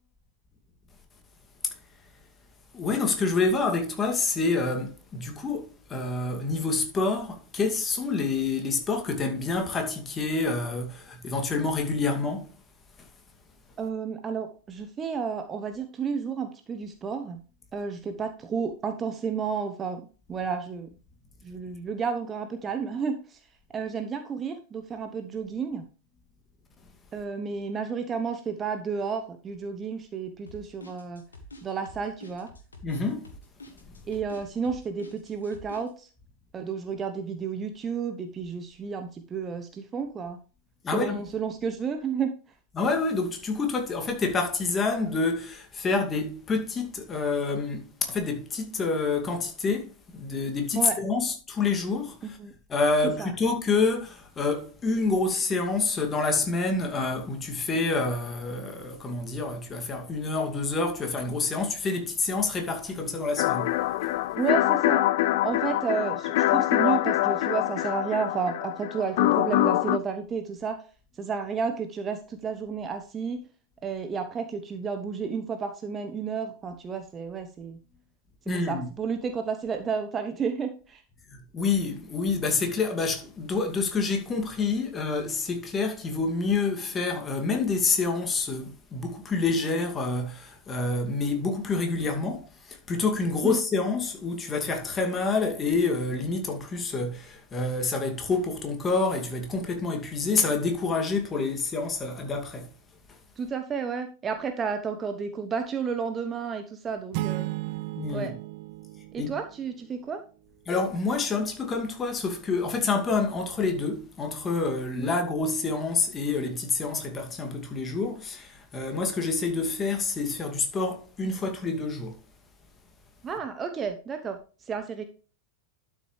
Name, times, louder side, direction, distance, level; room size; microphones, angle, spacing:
voice 1, 2.7-12.5 32.8-33.3 40.8-41.2 42.8-52.4 52.7-63.7 78.5-78.9 81.3-102.7 108.0-108.3 109.2-109.3 110.7-122.2, left 3 dB, 20° left, 2.3 m, -28 dB
voice 2, 13.8-17.4 17.7-21.0 21.4-23.4 23.7-25.9 27.1-31.2 31.6-32.5 34.1-36.1 36.5-40.4 40.9-42.4 50.7-51.0 52.4-52.5 53.0-53.3 64.4-65.1 65.4-70.8 71.1-73.4 73.8-77.8 78.5-81.0 93.4-93.6 103.4-107.5 108.1-108.3 109.1-110.2 115.0-115.1 123.2-125.0, right 6 dB, 20° right, 0.9 m, -31 dB
sound 1, 30.5-35.9, left 2 dB, 75° left, 2.0 m, -46 dB
sound 2, 63.4-70.0, left 16 dB, 50° left, 0.4 m, -24 dB
sound 3, 107.1-109.9, right 18 dB, 45° right, 0.5 m, -34 dB
12.0 x 6.5 x 3.2 m
figure-of-eight pair, 90°, 0 cm